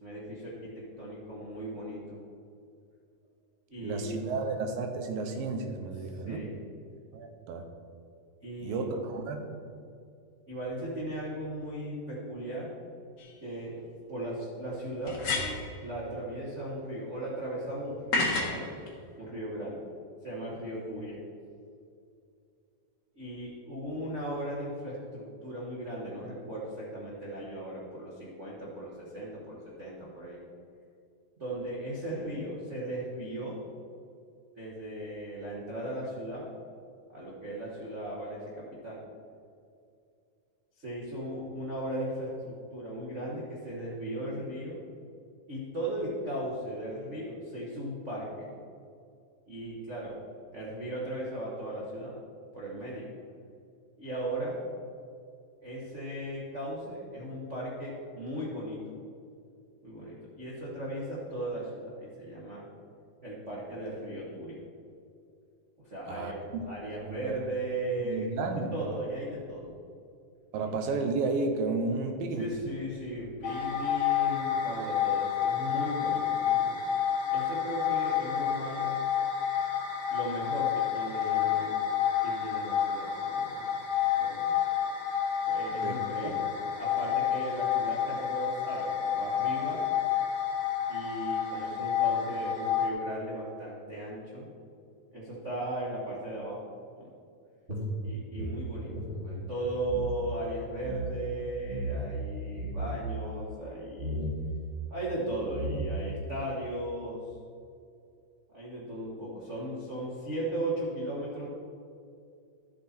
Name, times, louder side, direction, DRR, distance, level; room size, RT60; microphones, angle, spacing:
voice 1, 0.0-2.2 3.7-4.3 6.1-6.6 8.4-8.9 10.5-12.7 13.4-13.8 14.1-15.2 15.8-18.7 19.2-19.9 20.2-21.2 23.2-30.4 31.4-33.6 34.6-36.5 37.1-39.0 40.8-44.8 45.5-48.5 49.5-50.2 50.5-52.2 52.5-53.1 54.0-54.6 55.6-58.8 59.8-62.7 63.2-64.6 65.8-69.7 72.4-76.7 77.3-79.0 80.1-81.8 82.2-83.7 84.2-84.6 85.5-86.4 86.8-89.9 90.9-94.5 95.1-96.6 97.0-97.1 98.0-104.2 104.9-107.2 108.5-111.5, right 1 dB, 60° right, -6 dB, 0.7 m, -37 dB
voice 2, 3.8-6.4 7.1-7.7 8.6-9.5 66.1-66.6 67.1-67.2 68.0-68.7 70.5-72.5 85.8-86.0 86.2-86.4, right 3 dB, 85° right, 5 dB, 2.7 m, -32 dB
sound 1, 13.2-13.3 15.0-15.7 18.1-18.6, left 2 dB, 50° left, 1.3 m, -29 dB
sound 2, 73.4-92.9, left 9 dB, 80° left, 3.3 m, -29 dB
sound 3, 97.7-100.1 100.4-100.5 100.8-101.0 101.6-102.1 102.5-103.0 104.0-104.4 105.1-105.2 105.5-106.1, equal, 20° right, 1.8 m, -35 dB
12.0 x 8.0 x 4.3 m, 2.4 s
omnidirectional pair, 4.0 m